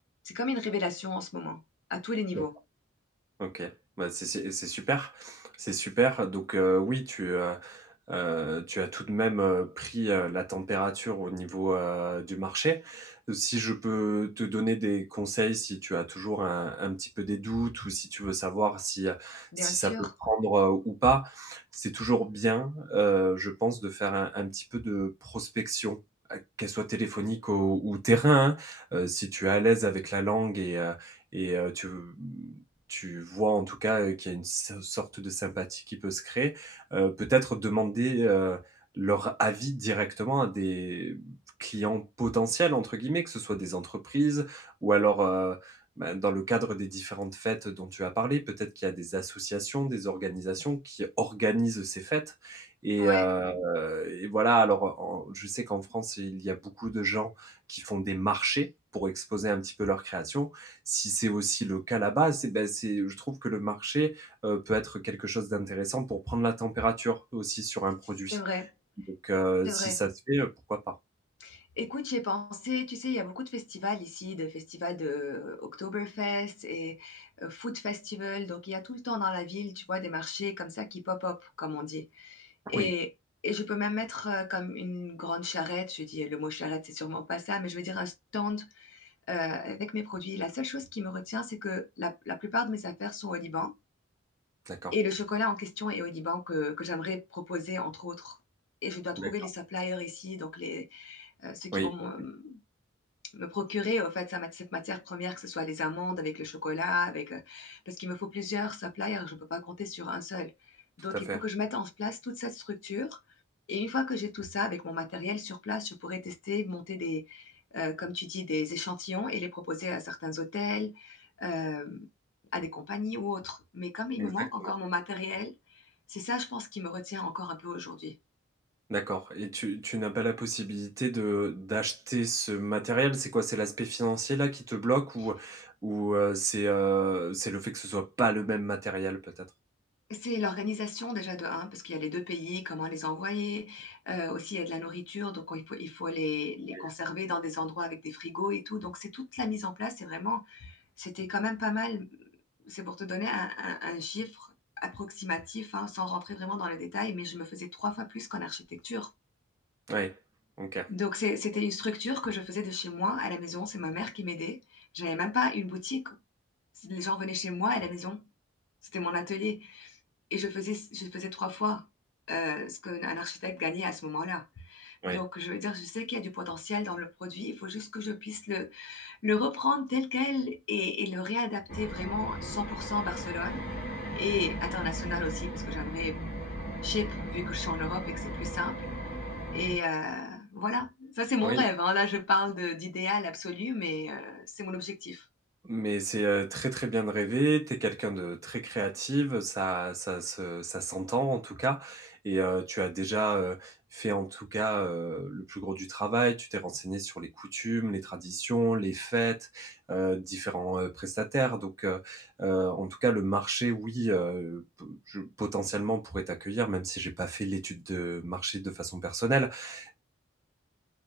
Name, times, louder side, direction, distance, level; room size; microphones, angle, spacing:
voice 1, 0.2-1.6 1.9-2.6 19.5-20.1 53.0-53.3 68.3-68.7 69.6-70.0 71.4-83.1 83.4-93.7 94.9-98.4 98.8-102.6 103.3-110.5 111.0-113.2 113.7-122.1 122.5-125.6 126.1-128.2 140.1-152.1 152.6-154.5 154.8-159.1 160.9-166.2 166.8-168.2 168.9-170.0 170.3-171.9 172.3-183.7 184.2-186.2 186.8-188.8 189.5-195.2, left 4 dB, 70° left, 0.5 m, -33 dB
voice 2, 3.4-26.0 26.3-32.5 32.9-38.6 38.9-68.4 69.1-71.0 82.7-82.9 94.7-94.9 99.2-99.3 101.7-101.9 111.1-111.4 124.2-124.7 128.9-139.4 146.7-146.9 159.9-160.2 160.6-160.9 175.0-175.2 191.4-191.6 195.6-220.0, right 3 dB, 15° right, 0.3 m, -30 dB
sound 1, 181.7-189.8, right 1 dB, 40° left, 0.9 m, -37 dB
2.7 x 2.1 x 2.3 m
head